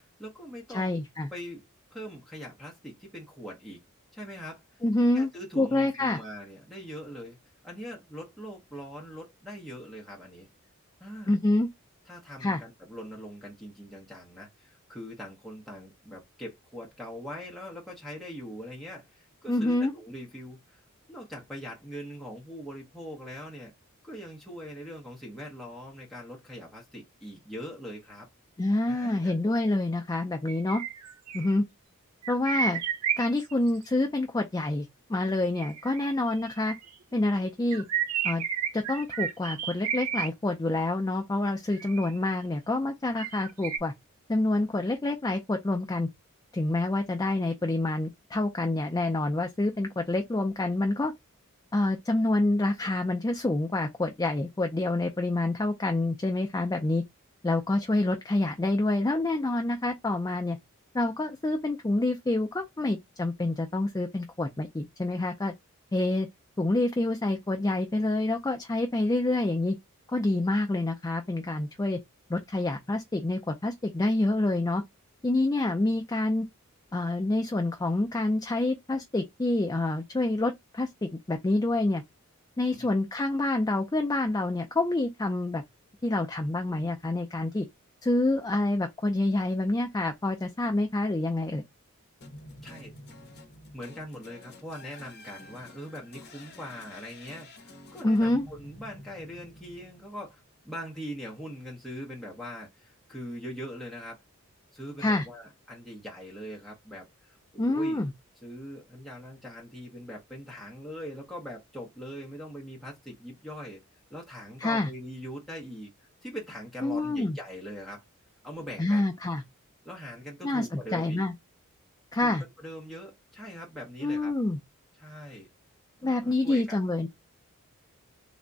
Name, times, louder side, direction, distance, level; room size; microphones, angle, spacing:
voice 1, 0.2-0.9 1.3-1.6 1.9-3.8 4.1-4.6 5.1-7.4 7.6-10.5 11.0-11.3 12.1-20.8 21.1-23.7 24.0-28.3 28.9-29.4 82.7-83.0 92.6-92.9 93.7-104.2 104.7-108.0 108.4-113.8 114.1-118.0 118.4-119.1 119.8-121.2 122.2-124.3 125.0-125.5 126.0-126.8, equal, ahead, 0.7 m, -42 dB
voice 2, 0.7-1.3 4.8-5.3 5.6-6.2 11.3-11.7 12.4-12.6 19.5-19.9 28.6-30.8 31.3-31.6 32.3-32.8 33.2-36.7 37.1-37.8 38.2-38.4 38.7-43.9 44.3-46.1 46.5-51.1 51.7-57.0 57.4-60.6 60.9-65.5 65.9-66.3 66.6-69.8 70.1-72.0 72.3-74.8 75.2-76.5 76.9-82.0 82.6-85.6 86.0-87.7 88.0-91.6 98.0-98.5 105.0-105.3 107.6-108.1 114.6-114.9 116.8-117.4 118.8-119.4 120.4-121.3 122.1-122.4 124.0-124.6 126.0-127.1, left 2 dB, 15° left, 0.4 m, -27 dB
sound 1, 30.5-31.5 32.2-33.7 35.6-36.9 37.7-40.3 41.7-42.3 43.2-43.8, right 8 dB, 90° right, 0.6 m, -32 dB
sound 2, 92.2-100.4, left 1 dB, 50° left, 0.8 m, -49 dB
3.4 x 2.1 x 3.7 m
head